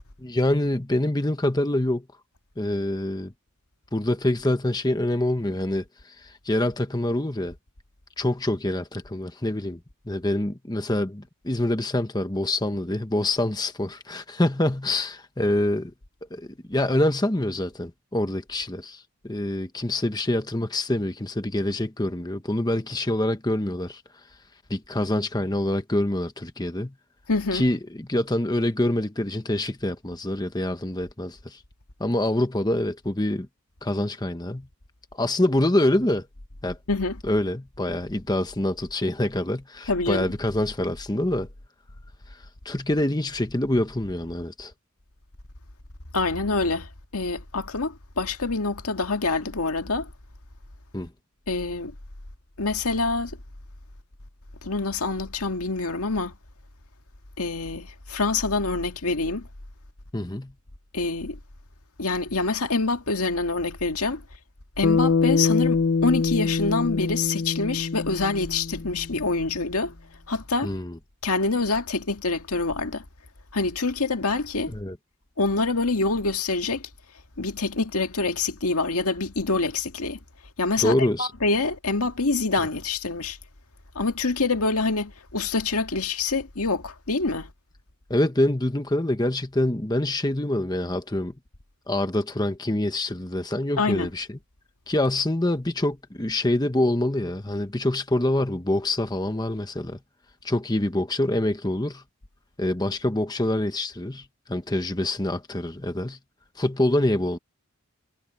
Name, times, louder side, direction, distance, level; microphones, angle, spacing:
voice 1, 0.2-2.0 2.6-3.3 3.9-7.5 8.2-9.8 10.1-15.9 16.3-24.0 24.7-26.9 27.5-31.6 32.0-33.5 33.8-34.7 35.1-36.3 36.6-36.8 37.2-41.5 42.3-44.7 50.9-51.1 60.1-60.5 70.6-71.0 74.7-75.0 80.8-81.3 88.1-91.3 91.9-94.3 94.9-100.0 100.4-102.0 102.6-106.2 106.6-107.4, left 1 dB, 20° left, 1.0 m, -26 dB
voice 2, 27.3-27.6 36.9-37.2 39.9-40.3 46.1-50.1 51.5-51.9 52.6-53.4 54.6-56.4 57.4-59.5 60.9-61.4 62.0-64.2 64.8-69.9 70.3-70.7 71.2-73.0 73.5-74.7 75.4-76.9 77.4-80.2 80.6-83.4 84.0-87.5 93.8-94.1, left 3 dB, 85° left, 2.0 m, -26 dB
Bass guitar, 64.8-69.2, left 4 dB, 55° left, 0.7 m, -24 dB
head